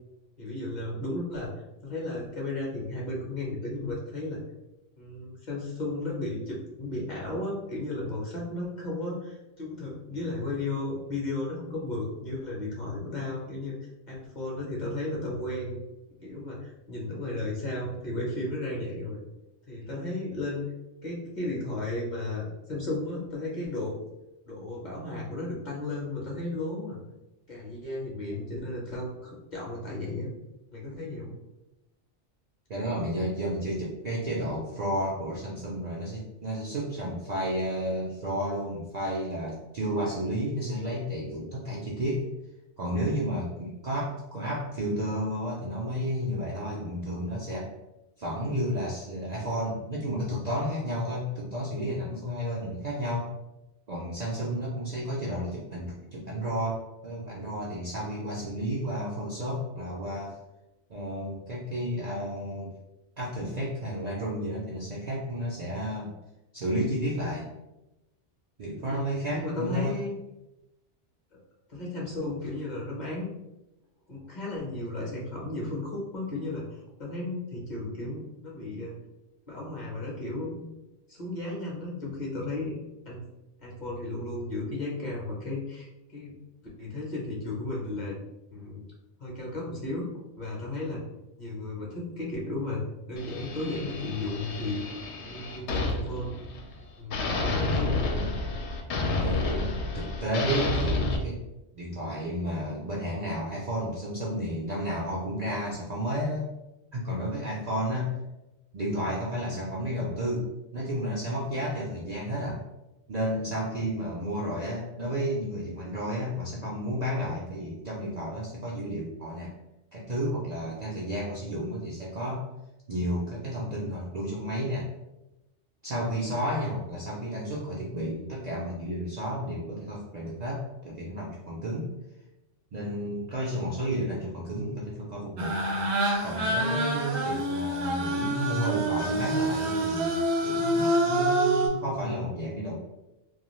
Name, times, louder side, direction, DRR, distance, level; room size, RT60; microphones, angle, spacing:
voice 1, 0.4-1.5 1.8-4.4 5.0-15.8 16.2-19.2 19.7-20.6 21.0-23.9 24.5-27.0 27.5-30.3 30.7-31.3 68.8-70.1 71.3-71.4 71.7-73.3 74.1-78.9 79.5-80.6 81.1-82.8 83.1-83.2 83.6-86.4 86.8-88.2 88.5-88.8 89.2-90.1 90.4-91.0 91.4-92.8 93.1-94.8 95.3-96.3 97.0-98.1, left 2 dB, 45° left, -3 dB, 0.7 m, -34 dB
voice 2, 32.7-42.2 42.8-47.7 48.2-53.3 53.9-60.3 60.9-62.7 63.2-66.1 66.5-67.5 68.6-70.0 99.0-99.6 99.9-101.4 101.7-106.5 106.9-108.2 108.7-112.6 113.1-119.5 119.9-122.4 122.9-124.9 125.8-131.9 132.7-135.6 136.2-142.8, equal, 55° right, -5 dB, 0.4 m, -32 dB
sound 1, 93.2-96.8 97.1-101.2, left 3 dB, 75° left, 0.8 m, -30 dB
sound 2, 135.4-141.7, right 1 dB, 75° right, 0.9 m, -27 dB
2.3 x 2.3 x 3.0 m, 0.96 s
omnidirectional pair, 1.2 m